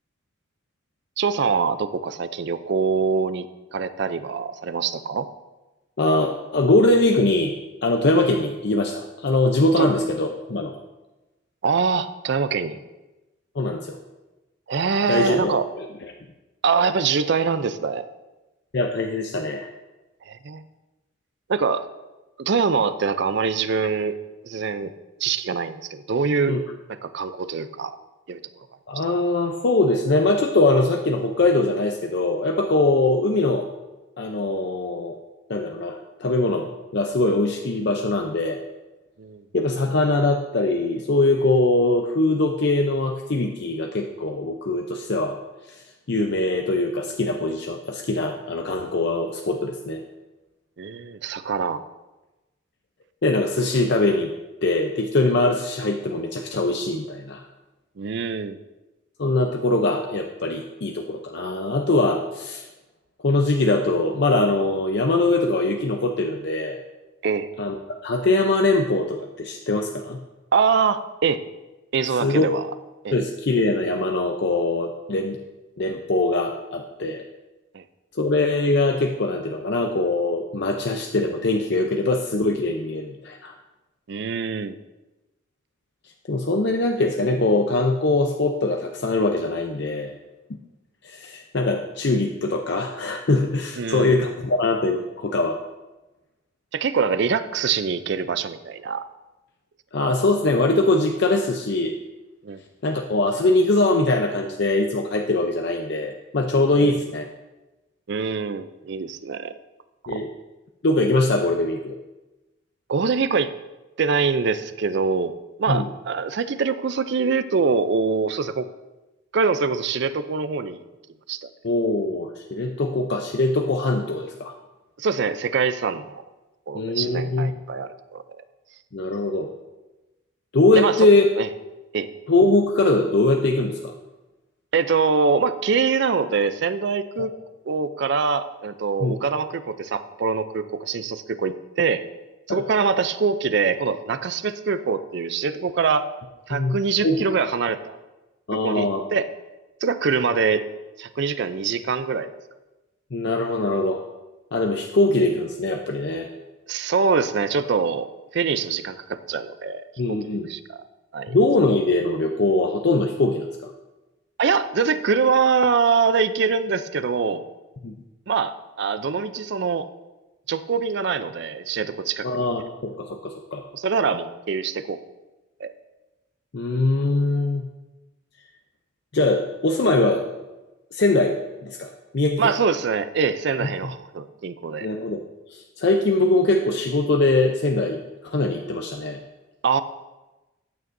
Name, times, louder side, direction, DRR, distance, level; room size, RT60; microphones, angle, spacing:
voice 1, 1.2-3.5 3.7-5.3 9.8-9.9 11.6-12.8 14.7-15.7 16.6-18.0 20.3-20.6 21.5-21.9 22.4-24.1 24.4-24.9 25.2-26.5 26.9-27.9 28.3-28.4 39.2-39.4 50.8-51.8 58.0-58.6 67.2-67.5 70.5-71.4 71.9-72.7 73.0-73.1 77.7-77.8 84.1-84.8 93.8-94.1 96.7-99.0 102.4-102.6 106.8-107.0 108.1-109.5 110.1-110.2 112.9-113.5 114.0-115.3 115.6-118.7 119.3-120.8 121.3-121.5 125.0-126.2 126.7-128.2 130.7-131.1 131.4-131.5 131.9-132.1 134.7-137.3 137.7-142.0 142.5-146.1 146.5-148.0 148.5-149.3 149.8-150.6 151.0-152.3 156.7-160.2 160.5-160.8 161.1-161.4 164.4-167.4 168.3-169.9 170.5-172.5 173.7-175.0 175.6-175.7 182.4-184.9 189.6-189.8, right 5 dB, 60° right, 13 dB, 0.4 m, -24 dB
voice 2, 6.0-7.5 7.8-10.8 13.6-14.0 15.1-15.9 18.7-19.7 26.5-26.6 28.9-33.7 34.2-35.2 35.5-38.6 39.5-45.4 45.7-50.0 53.2-54.3 54.6-57.4 59.2-62.7 63.2-66.8 67.6-67.8 68.0-70.2 72.2-72.5 73.1-75.4 75.8-77.2 78.2-83.5 86.3-90.1 91.0-95.6 99.9-101.9 102.8-107.3 110.1-110.3 110.8-112.0 115.7-115.9 121.6-124.5 126.7-127.5 128.9-129.5 130.5-131.3 132.3-133.9 137.2-137.3 139.0-139.1 142.5-142.6 146.5-146.7 147.0-147.2 148.5-149.0 153.1-154.0 154.5-156.3 160.0-160.5 161.3-163.7 167.8-168.0 172.2-173.7 176.5-177.6 179.1-180.3 180.9-182.5 184.8-185.2 185.5-189.2, left 2 dB, 55° left, 3 dB, 0.6 m, -22 dB
14.5 x 9.3 x 2.6 m, 1.1 s
head